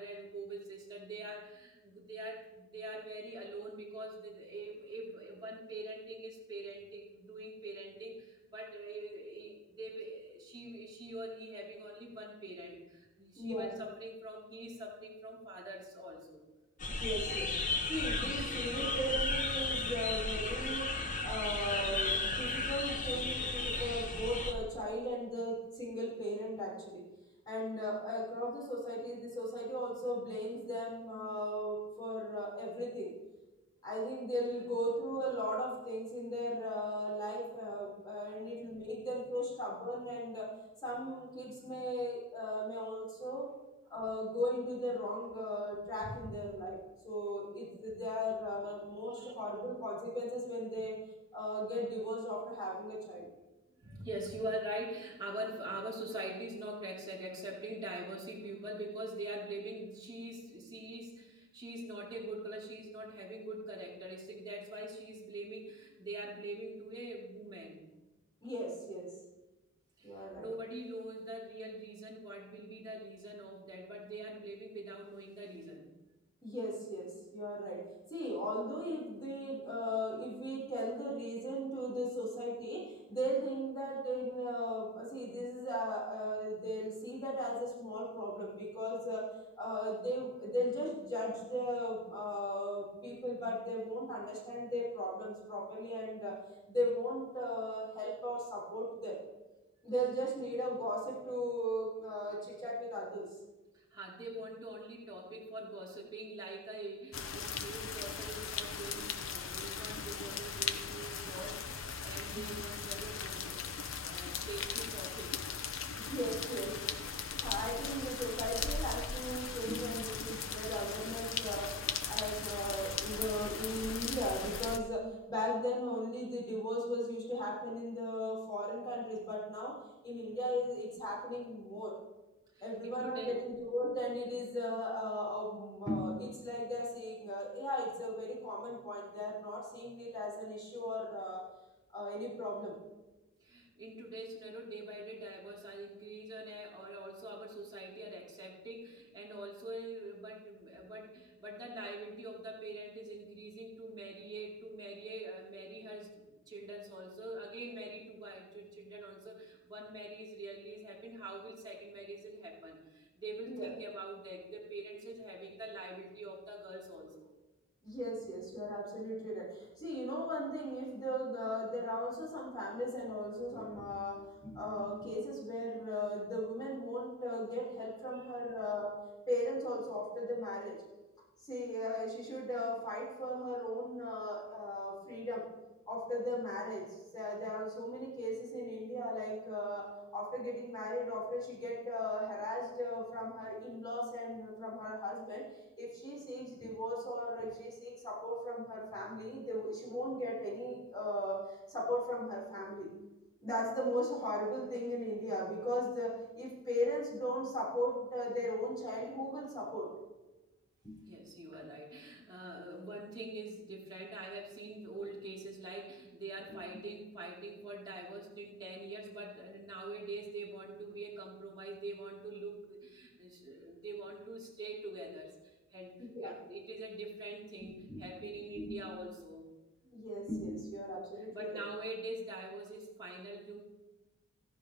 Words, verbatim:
and COVID system, they are they are they are very alone, because if, if, if one parenting is parenting doing parenting, but they she she or he having only one parent, she was Yes, suffering from he is suffering from fathers also. yes, yes. See, this single parenting is a very uh, difficult thing for both the child and the single parent actually. And uh, across the society, the society also blames them uh, for uh, everything. I think they'll go through a lot of things in their uh, life, uh, and it will make them so stubborn. And uh, some kids may uh, may also uh, go into the wrong uh, track in their life. So it's there are uh, most horrible consequences when they uh, get divorced after having a child. Yes, you are right. Our our society is not accept, accepting divorcee people, because they are blaming she is she is she is not a good color. She is not having good characteristic. That's why she is blaming. They are blaming to a woman. Yes, yes, you are right. Nobody knows the real reason. What will be the reason of that? But they are blaming without knowing the reason. Yes, yes, you are right. See, although if they, uh, if we tell the reason to the society, they think that in, uh, see, this is, uh, uh, they'll see that as a small problem, because uh, uh, they they'll just judge the uh, people, but they won't understand their problems properly, and uh, they won't uh, help or support them. They'll just need a gossip to uh, chit chat with others. हाँ, they want to only topic for gossiping, like a if his daughter is not doing anyone, they want to go to his job, and they want to uh, take him gossip. Yes, yes. I think the society has to change and spread awareness uh, as uh, in, the, in India, because uh, back then only the divorce was used to happen in the foreign countries, but now in India it- it's happening more. If Everyone you are getting tell divorced, and it is uh, uh, um, uh, it's like they're saying, uh, yeah, it's a very common point. They're not seeing it as an issue or uh, uh, any problem. in today's scenario, day by day divorce are increasing, and uh, or also our society are accepting, and also uh, but but but the naivety of the parent is increasing to marry a- to marry a- uh, marry her children also, again marry to wife to children also. One marriage really is happening, how will second marriage will happen? They will Yeah. think about that the parents is having the liability of the girls also. Yes, yes, you are absolutely right. See, you know one thing, if the, the there are also some families and also some uh, uh, cases where uh, the woman won't uh, get help from her uh, parents also after the marriage. See, uh, she should uh, fight for her own uh, uh, freedom after the marriage. So, there are so many cases in India, like uh, after getting married, after she get uh, harassed uh, from her in-laws and from her husband, if she seeks divorce or if she seeks support from her family, they, she won't get any uh, support from her family. That's the most horrible thing in India, because the, if parents don't support uh, their own child, who will support? Yes, you are right. Uh, one thing is different. I have seen old cases like they are fighting, fighting for divorce in ten years, but nowadays they want to be a compromise. They want to look, they want to stay together. And Yeah. it, it is a different thing happening in India also. Yes, yes, you are absolutely But right. nowadays divorce is final to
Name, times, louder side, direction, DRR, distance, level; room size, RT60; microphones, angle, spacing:
voice 1, 0.0-16.4 41.1-41.2 46.0-46.3 49.1-49.3 53.8-67.8 70.0-75.9 103.7-113.7 114.0-115.5 115.8-115.9 116.2-116.4 132.5-133.4 143.4-167.3 178.1-178.3 211.1-225.9 226.2-229.5 229.8-230.0 231.3-233.6, right 1 dB, 20° right, -6 dB, 4.7 m, -45 dB
voice 2, 13.4-13.8 16.9-17.5 17.9-20.9 21.2-27.0 27.5-33.1 33.8-40.5 40.8-43.5 43.9-46.8 47.0-50.9 51.3-53.3 68.4-69.1 70.0-70.5 76.4-77.8 78.1-89.2 89.6-96.4 96.7-99.2 99.8-103.3 109.9-110.2 112.3-112.5 116.0-116.8 117.1-129.7 130.0-132.0 132.6-141.4 141.9-142.8 163.4-163.7 167.8-179.0 179.3-180.8 181.4-185.4 185.9-195.4 195.8-201.4 201.7-202.9 203.4-209.9 210.8-211.0 216.7-216.8 226.0-226.4 227.6-228.3 228.5-228.8 229.9-231.7, equal, 20° left, -6 dB, 6.1 m, -37 dB
sound 1, 16.8-24.5, left 3 dB, 40° left, 1.3 m, -35 dB
sound 2, 107.1-124.8, left 6 dB, 75° left, 0.9 m, -39 dB
15.5 x 15.5 x 3.7 m, 1.0 s
head